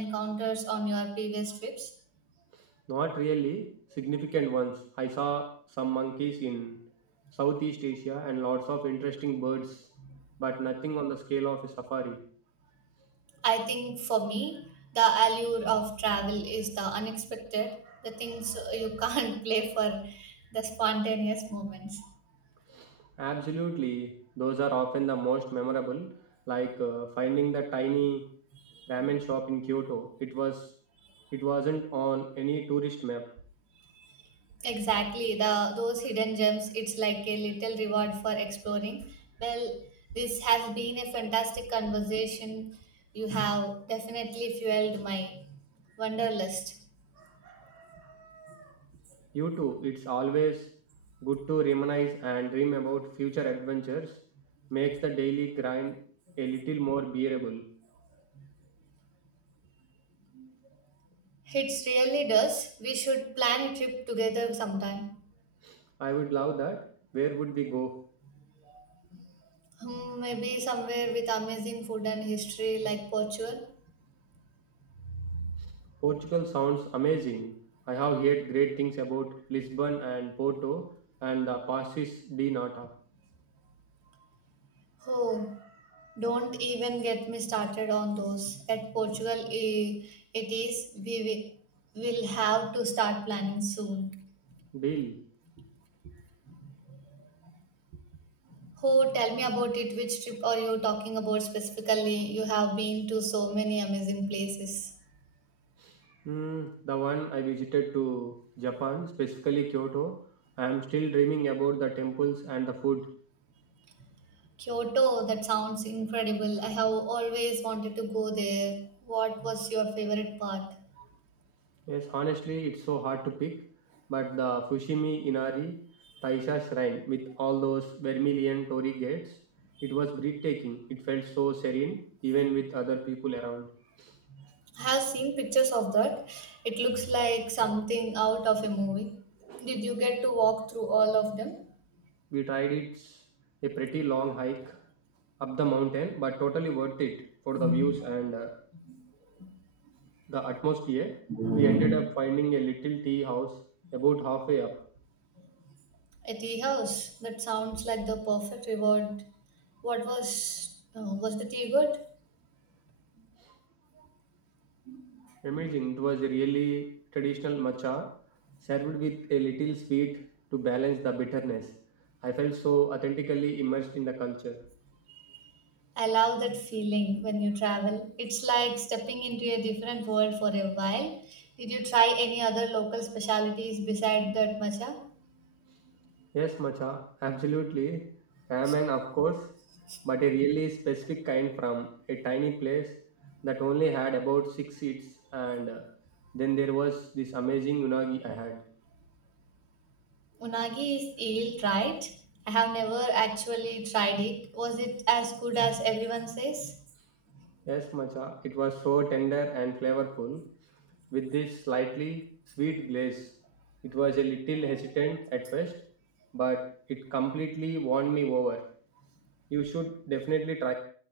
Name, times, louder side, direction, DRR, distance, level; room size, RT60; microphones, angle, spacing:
voice 1, 0.0-1.9 13.4-14.6 14.9-17.7 18.0-22.0 28.8-29.1 34.0-34.1 34.6-39.7 40.1-42.6 43.1-45.3 46.0-46.7 60.3-60.5 61.5-65.1 68.7-68.8 69.1-69.2 69.8-73.6 75.4-75.5 85.0-85.5 86.2-91.4 91.9-94.1 96.5-96.6 96.9-97.0 98.6-104.9 114.6-118.7 119.0-120.7 121.0-121.1 126.2-126.3 129.8-130.0 134.8-139.1 139.6-141.5 147.6-147.9 148.9-149.0 149.4-149.5 151.4-151.9 156.2-159.1 159.8-160.7 160.9-161.9 164.9-165.2 175.2-175.4 176.0-185.0 189.9-190.0 200.4-202.1 202.5-206.7, right 4 dB, 35° right, 3 dB, 3.4 m, -30 dB
voice 2, 2.5-6.8 7.4-9.9 10.4-12.2 17.9-19.0 22.7-26.1 26.5-28.2 28.9-30.7 31.3-33.3 47.2-48.7 49.3-50.7 51.2-54.2 54.7-56.0 56.4-57.7 65.6-66.9 67.1-68.0 76.0-77.5 77.9-80.9 81.2-82.9 85.0-85.1 85.9-86.4 94.7-95.2 96.0-96.1 97.2-97.3 105.8-106.0 106.3-110.2 110.6-113.1 121.9-123.6 124.1-125.8 126.2-129.4 129.8-133.7 134.0-134.1 139.5-139.6 142.3-143.2 143.6-144.8 145.4-148.5 150.3-151.2 151.6-153.6 153.9-154.8 163.4-163.5 165.4-166.9 167.1-168.1 168.6-170.2 170.5-171.7 172.2-174.6 186.3-188.1 188.5-189.5 190.0-192.9 193.4-195.9 196.3-198.7 207.7-210.4 211.1-212.2 212.6-213.3 213.8-215.7 216.3-218.7 219.5-220.7, right 8 dB, 60° right, 4 dB, 2.5 m, -30 dB
26.0 x 22.5 x 2.5 m, 0.44 s
omnidirectional pair, 5.3 m